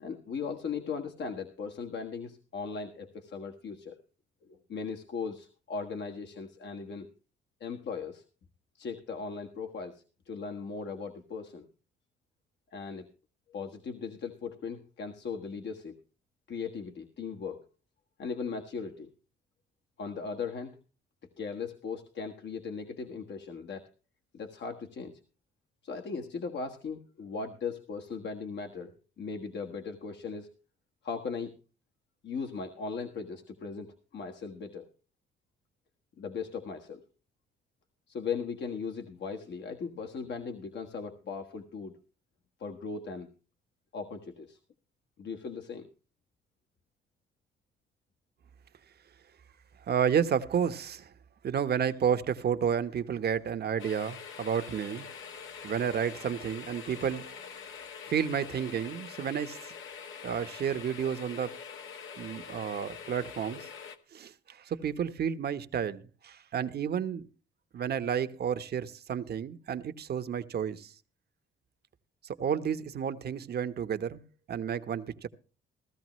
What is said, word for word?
And we also need to understand that personal branding is online affects our future. Many schools, organizations, and even employers check the online profiles to learn more about a person. And a positive digital footprint can show the leadership, creativity, teamwork, and even maturity. On the other hand, the careless post can create a negative impression that that's hard to change. So I think instead of asking what does personal branding matter, maybe the better question is how can I use my online presence to present myself better, the best of myself. So when we can use it wisely, I think personal branding becomes our powerful tool for growth and opportunities. Do you feel the same? Uh, yes, of course. You know, when I post a photo and people get an idea about me, when I write something and people feel my thinking, so when I s- uh, share videos on the mm, uh, platforms, so people feel my style. And even when I like or share something and it shows my choice. So all these small things join together and make one picture.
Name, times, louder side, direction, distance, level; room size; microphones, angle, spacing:
voice 1, 0.0-4.0 4.5-7.1 7.6-8.2 8.8-11.7 12.7-13.1 13.5-16.0 16.5-17.6 18.2-19.1 20.0-20.8 21.4-23.9 24.3-25.2 25.8-30.5 31.0-31.5 32.2-34.9 36.2-37.0 38.1-42.0 42.6-43.3 43.9-44.6 45.2-45.9, left 5 dB, 65° left, 1.5 m, -38 dB
voice 2, 49.9-51.1 51.4-55.1 55.6-57.3 58.1-59.6 60.2-61.5 62.2-63.7 64.1-67.3 67.7-70.9 72.4-74.2 74.5-75.3, right 8 dB, 55° right, 1.1 m, -31 dB
Electric Kettle Boiling Water, 53.8-64.0, left 6 dB, 80° left, 1.6 m, -45 dB
16.5 x 13.5 x 3.1 m
cardioid pair, 90°, 20 cm